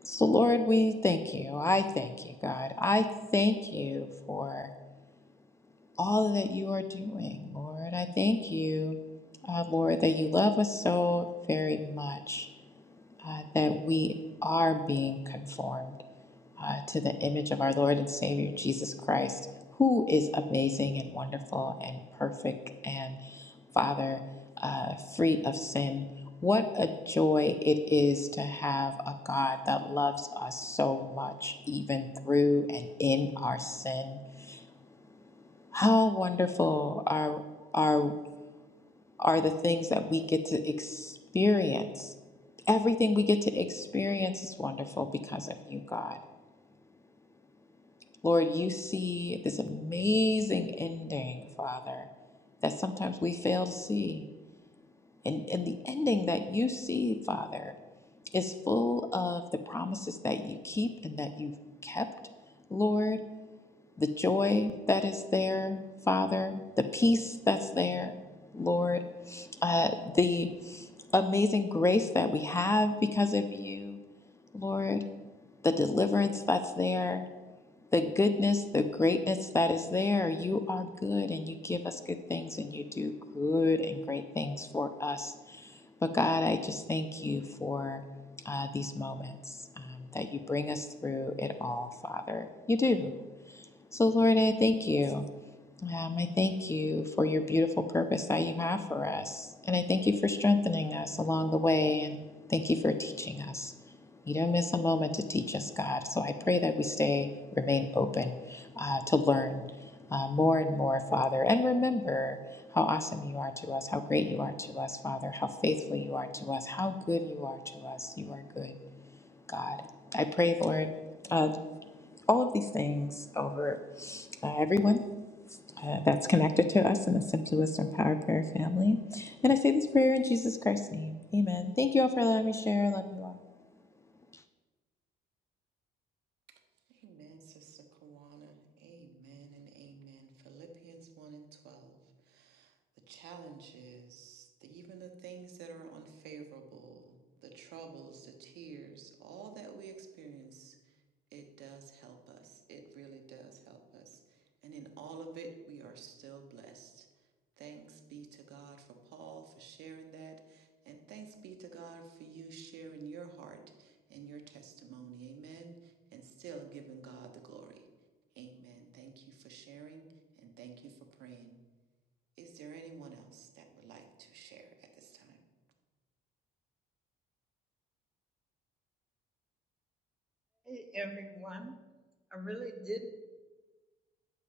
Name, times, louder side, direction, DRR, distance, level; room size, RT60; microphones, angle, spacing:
voice 1, 0.0-4.7 6.0-9.0 9.4-12.5 13.2-14.2 14.4-16.0 16.5-19.4 19.7-22.5 22.8-24.2 24.6-26.1 26.4-34.7 35.7-37.4 37.7-38.1 39.2-42.1 42.7-46.2 48.2-52.1 52.6-54.2 55.2-57.7 58.3-61.5 61.8-62.1 62.7-63.2 64.0-68.2 68.5-74.0 74.5-75.0 75.6-77.3 77.9-88.0 88.4-93.2 93.5-95.3 95.8-104.0 104.2-118.8 119.5-120.9 121.2-121.6 122.3-125.0 125.5-133.4, left 2 dB, 15° left, 10 dB, 0.6 m, -29 dB
voice 2, 136.9-142.0 142.3-142.7 143.1-147.2 147.4-150.7 151.3-157.1 157.6-167.8 168.4-170.1 170.4-171.5 172.4-175.4, right 6 dB, 80° right, 5 dB, 1.3 m, -50 dB
voice 3, 180.7-181.7 182.3-183.1, right 1 dB, 5° right, 4 dB, 1.0 m, -41 dB
10.0 x 6.8 x 5.1 m, 1.3 s
cardioid pair, 110°, 17 cm